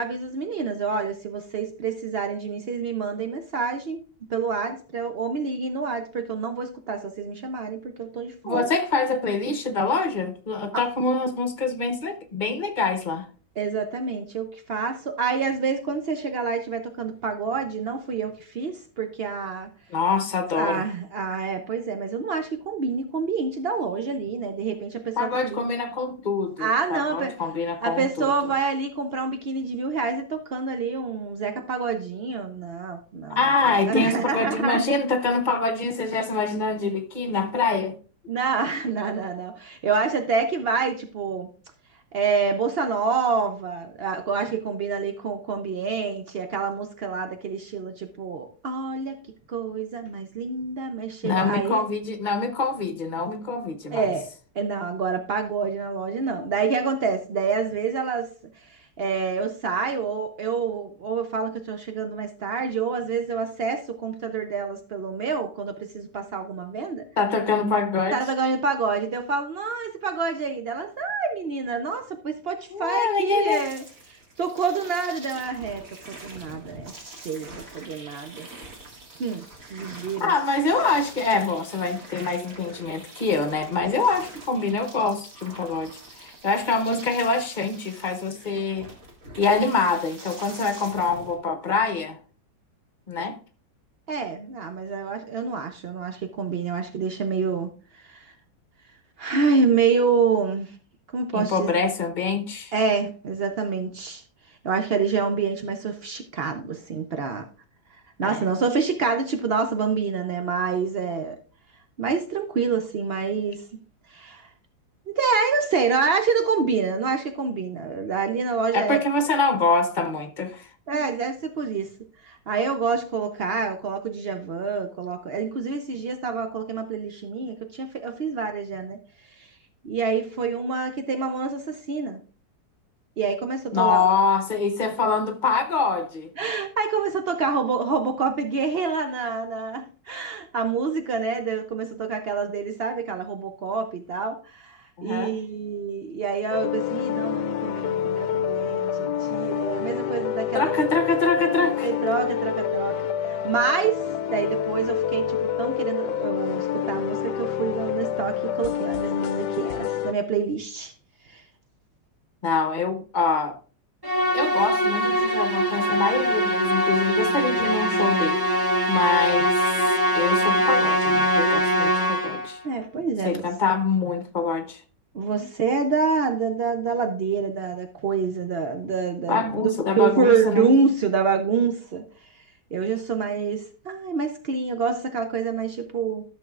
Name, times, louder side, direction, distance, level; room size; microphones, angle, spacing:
voice 1, 0.0-4.0 4.3-8.7 10.7-10.8 13.6-19.7 20.5-25.6 26.6-27.3 27.8-34.9 38.3-41.5 42.1-49.2 49.5-51.8 53.9-54.3 54.6-58.3 58.6-67.1 68.1-76.9 77.2-78.5 79.2-79.4 79.7-80.3 94.1-98.3 99.2-100.7 101.1-101.7 102.7-104.2 104.6-107.5 108.2-111.4 112.0-113.6 114.1-114.5 115.1-119.0 120.9-121.9 122.2-129.0 129.4-129.5 129.8-132.2 133.2-134.1 136.4-150.8 151.8-153.0 153.2-154.1 154.3-160.9 161.2-161.4 172.6-173.4 175.1-182.3 182.7-186.2, right 5 dB, 75° right, 0.5 m, -27 dB
voice 2, 8.4-13.3 19.9-20.8 25.2-28.3 33.4-38.0 51.2-54.1 67.2-68.2 72.7-73.6 80.2-88.9 89.4-92.2 93.1-93.4 101.3-102.7 108.2-108.4 118.7-120.7 120.9-121.0 133.7-136.3 145.0-145.4 150.5-151.9 162.4-163.6 164.3-168.4 168.6-169.7 170.1-172.6 173.2-174.8 179.3-180.7, left 4 dB, 35° left, 0.9 m, -25 dB
sound 1, 73.5-91.4, right 2 dB, 50° right, 2.2 m, -44 dB
sound 2, 146.5-160.1, left 10 dB, 75° left, 1.1 m, -27 dB
Musical instrument, 164.0-172.6, equal, 15° right, 1.0 m, -22 dB
14.0 x 6.6 x 2.4 m
omnidirectional pair, 2.0 m